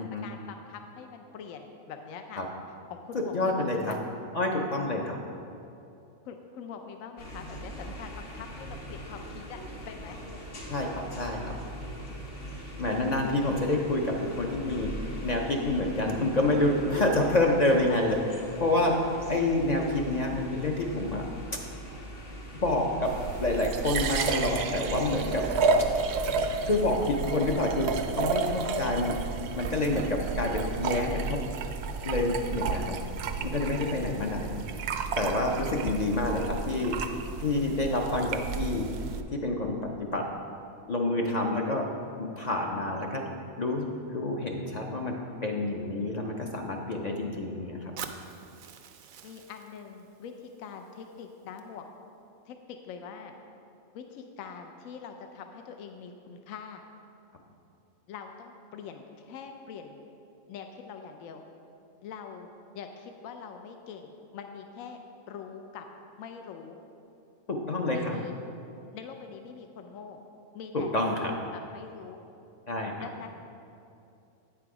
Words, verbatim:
เป็นการบังคับให้มันเปลี่ยนแบบนี้ค่ะของคุณสุดยอดไปเลยครับอ้อยถูกต้องเลยครับคุณคุณหมวกมีบ้างไหมคะแบบนี้สถานการณ์บังคับให้เราเปลี่ยนความคิดอ่ะเป็นไหมใช่ครับใช่ครับแหมนานๆทีผมจะได้คุยกับคนที่มีแนวคิดเหมือนกันผมก็ไม่รู้ว่าจะเพิ่มเติมยังไงเลยเพราะว่าไอ้แนวคิดเนี้ยมันเป็นเรื่องที่ผมบอกกับหลายๆคนมาตลอดแต่ว่าเหมือนกับคือบอกผิดคนไม่พอคือเขาไม่เข้าใจมันก็เลยเหมือนกับกลายเป็นแย้งกันเลยอย่างเงี้ยครับมันก็เลยไม่ได้ไปไหนมาไหนแต่ว่ารู้สึกดีมากเลยครับที่ที่ได้รับฟังจากที่ที่เป็นคนปฏิบัติลงมือทำแล้วก็ผ่านมาแล้วก็รู้รู้เห็นชัดว่ามันเป็นอย่างนี้แล้วมันก็สามารถเปลี่ยนได้จริงๆเนี่ยครับมีอันหนึ่งวิธีการเทคนิคนะหมวกเทคนิคเลยว่าวิธีการที่เราจะทำให้ตัวเองมีคุณค่าเราต้องเปลี่ยนแค่เปลี่ยนแนวคิดเราอย่างเดียวเราอย่าคิดว่าเราไม่เก่งมันมีแค่รู้กับไม่รู้ถูกต้องเลยครับในโลกใบนี้ไม่มีคนโง่มีแต่ถูกต้องครับไม่รู้ใช่ดังนั้น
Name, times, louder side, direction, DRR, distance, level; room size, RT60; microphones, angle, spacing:
voice 1, 0.0-2.4 2.9-4.0 6.2-9.6 9.9-10.2 13.2-13.6 17.2-17.3 49.2-51.9 52.4-53.3 53.9-56.8 58.1-60.0 60.5-61.4 62.0-65.0 65.3-65.9 66.2-66.8 67.9-68.4 68.9-70.2 70.5-70.9 71.2-72.2 73.0-73.3, left 6 dB, 80° left, 5 dB, 1.0 m, -44 dB
voice 2, 3.3-3.9 4.3-5.2 10.7-11.6 12.8-18.2 18.6-18.9 19.3-21.2 22.6-23.1 23.4-25.5 26.6-29.2 29.5-31.4 32.0-32.9 33.4-34.6 35.2-37.0 37.4-38.9 39.3-40.2 40.9-41.9 42.2-43.3 43.6-45.2 45.4-47.9 67.5-68.2 70.7-71.3 72.7-73.1, left 2 dB, 45° left, 1 dB, 0.5 m, -28 dB
sound 1, 7.2-26.9, equal, 65° left, 1.6 m, -41 dB
sound 2, 23.1-39.2, right 4 dB, 65° right, 0.7 m, -31 dB
Fire, 48.0-52.0, right 8 dB, 85° right, 1.0 m, -46 dB
8.9 x 6.0 x 4.8 m, 2.7 s
omnidirectional pair, 1.4 m